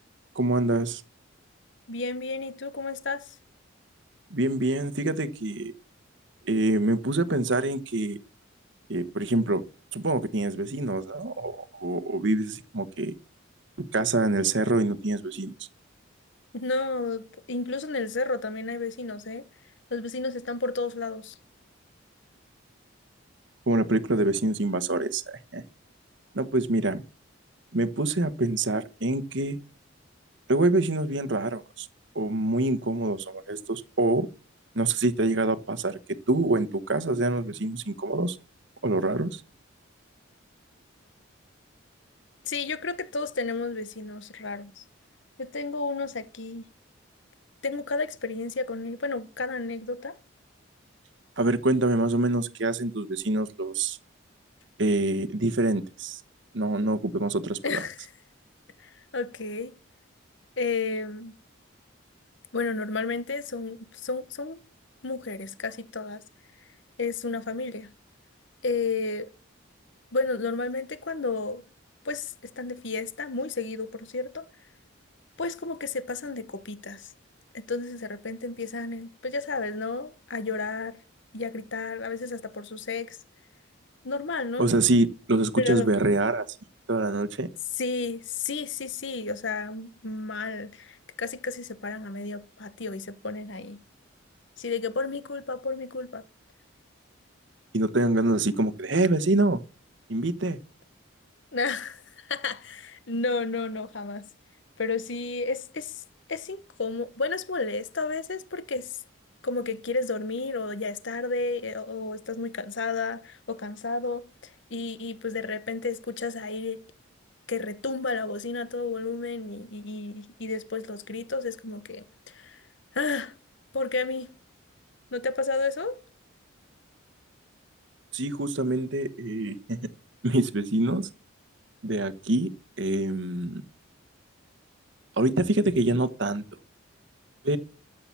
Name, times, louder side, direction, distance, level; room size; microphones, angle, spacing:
voice 1, 0.3-1.0 4.3-5.7 6.4-8.2 8.9-9.6 9.9-13.1 13.9-15.5 23.7-25.6 26.3-27.0 27.7-29.6 30.5-31.9 32.1-34.3 34.7-36.0 36.3-38.4 38.8-39.4 51.4-54.0 54.8-56.2 56.5-57.8 84.6-86.4 86.9-87.5 97.7-99.6 100.1-100.6 128.1-129.8 130.2-131.1 131.8-132.5 132.8-133.6 135.2-136.4 137.4-137.6, right 2 dB, 60° right, 1.1 m, -25 dB
voice 2, 1.9-3.3 16.5-19.5 19.9-21.3 42.4-44.8 45.4-46.7 47.6-50.2 57.6-58.0 58.8-59.7 60.6-61.3 62.5-64.6 65.0-66.2 67.0-67.9 68.6-69.3 70.1-71.6 72.0-74.5 75.4-77.1 77.5-81.0 81.3-83.2 84.0-84.7 85.6-85.9 87.8-93.8 94.6-96.2 101.5-104.2 104.8-106.0 106.3-108.9 109.4-114.3 114.7-116.8 117.5-122.6 122.9-123.3 123.7-124.3 125.1-126.0, left 3 dB, 60° left, 1.0 m, -32 dB
13.0 x 7.7 x 7.2 m
head